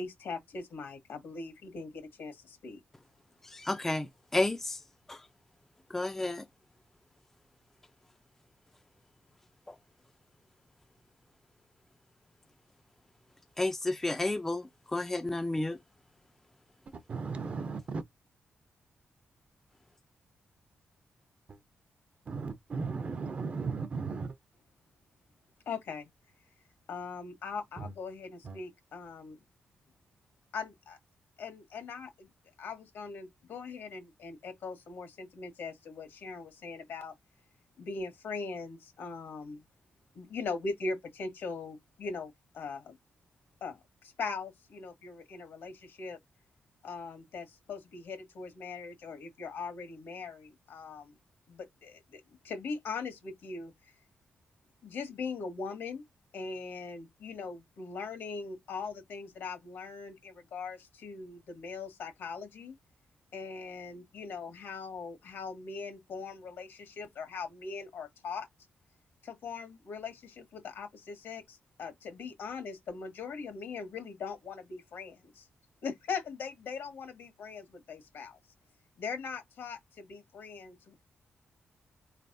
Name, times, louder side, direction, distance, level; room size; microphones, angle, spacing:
voice 1, 0.0-2.8 25.6-26.1 26.9-29.4 30.5-31.0 31.4-32.3 32.6-37.1 37.8-39.6 40.1-43.0 43.6-46.2 46.8-51.2 51.5-53.7 54.8-56.0 56.3-62.8 63.3-68.5 69.2-75.5 75.8-78.4 79.0-81.0, left 4 dB, 80° left, 1.6 m, -40 dB
voice 2, 3.4-4.8 5.1-5.3 5.9-6.4 9.7-9.8 13.6-15.8, left 2 dB, 10° left, 0.4 m, -32 dB
voice 3, 17.1-18.0 22.3-24.3, right 4 dB, 35° right, 0.6 m, -35 dB
4.4 x 3.3 x 2.6 m
wide cardioid pair, 160°, 4 cm